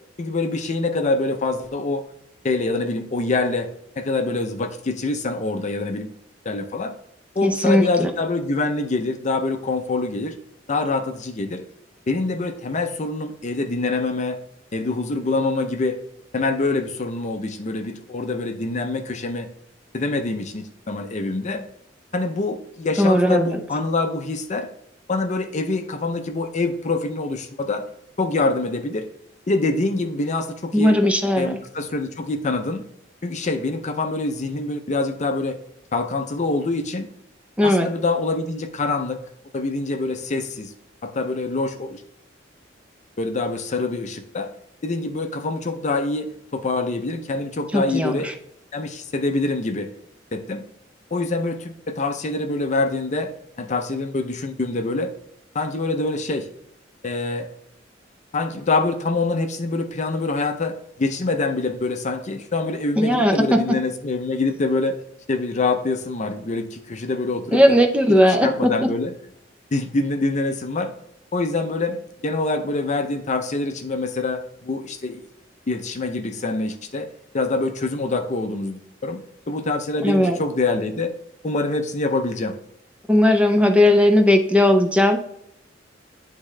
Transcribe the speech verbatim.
Çünkü böyle bir şeyi ne kadar böyle fazla o şeyle ya da ne bileyim o yerle ne kadar böyle z vakit geçirirsen orada ya da ne bileyim falan o sana birazcık Kesinlikle. daha böyle güvenli gelir, daha böyle konforlu gelir, daha rahatlatıcı gelir. Benim de böyle temel sorunum evde dinlenememe, evde huzur bulamama gibi temel böyle bir sorunum olduğu için böyle bir orada böyle dinlenme köşemi edemediğim için hiçbir zaman evimde, hani, bu Doğru, yaşantılar, bu evet. anılar, bu hisler bana böyle evi kafamdaki bu ev profilini oluşturmada çok yardım edebilir. Bir de dediğin gibi beni aslında çok iyi, Umarım işe eee, yarar. kısa sürede çok iyi tanıdın. Çünkü şey benim kafam böyle zihnim böyle birazcık daha böyle çalkantılı olduğu için aslında bu Evet. daha olabildiğince karanlık, olabildiğince böyle sessiz hatta böyle loş o böyle daha böyle sarı bir ışıkta dediğin gibi böyle kafamı çok daha iyi toparlayabilirim. Kendimi çok daha Çok iyi iyi böyle olur. dinlenmiş hissedebilirim gibi hissettim. O yüzden böyle tüm ve tavsiyeleri böyle verdiğinde, hani, tavsiyelerimi böyle düşündüğümde böyle sanki böyle de böyle şey, eee, sanki daha böyle tam onların hepsini böyle planlı böyle hayata geçirmeden bile böyle sanki şu an böyle evime gidip Ya. de böyle dinlenesim, evime gidip de böyle işte bir rahatlayasım var. Böyle ki köşede böyle oturup Ya, da ne hiçbir şey güzel. yapmadan böyle di dinle dinlenesim var. O yüzden böyle genel olarak böyle verdiğin tavsiyeler için ve mesela bu işte iletişime girdik seninle işte biraz daha böyle çözüm odaklı olduğumuzu düşünüyorum ve bu tavsiyeler benim için Evet. çok değerliydi. Umarım hepsini yapabileceğim. Umarım haberlerini bekliyor olacağım.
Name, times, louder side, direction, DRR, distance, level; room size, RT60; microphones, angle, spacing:
voice 1, 0.2-2.1 2.4-3.7 4.0-6.1 6.4-6.9 7.4-10.3 10.7-11.6 12.1-14.4 14.7-16.0 16.3-19.5 19.9-21.7 22.1-24.7 25.1-27.9 28.2-29.1 29.5-31.0 31.4-32.8 33.2-35.6 35.9-37.1 37.6-39.2 39.5-40.7 41.0-42.0 43.2-44.5 44.8-48.3 48.7-49.9 50.3-50.6 51.1-53.3 53.6-55.1 55.5-56.5 57.0-57.5 58.3-65.0 65.3-67.8 68.1-69.1 69.7-70.9 71.3-75.2 75.7-81.1 81.4-82.6, left 3 dB, 40° left, 7 dB, 0.6 m, -25 dB
voice 2, 7.4-8.1 23.0-23.6 30.7-31.6 37.6-37.9 47.7-48.3 63.0-63.6 67.5-68.9 80.0-80.4 83.1-85.2, left 1 dB, 5° right, 5 dB, 0.6 m, -17 dB
9.3 x 3.6 x 3.2 m, 0.73 s
head